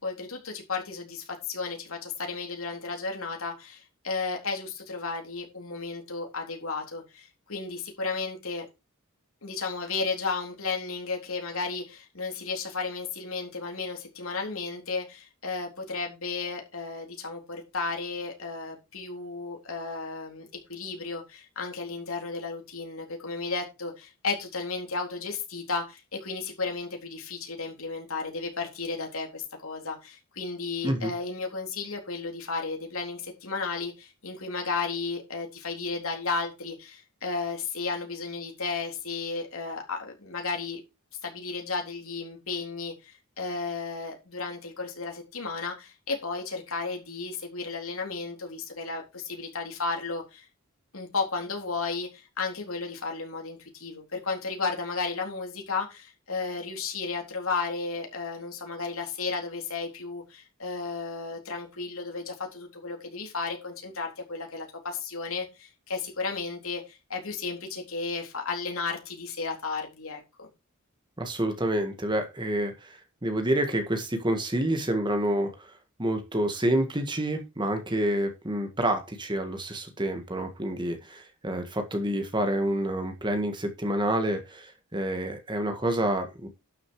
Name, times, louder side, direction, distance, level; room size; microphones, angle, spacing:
voice 1, 0.0-8.7 9.4-40.8 41.2-50.5 50.9-70.5, left 4 dB, 70° left, 3.9 m, -34 dB
voice 2, 71.2-75.7 76.0-86.5, right 1 dB, 20° right, 1.7 m, -28 dB
12.0 x 6.9 x 4.8 m
head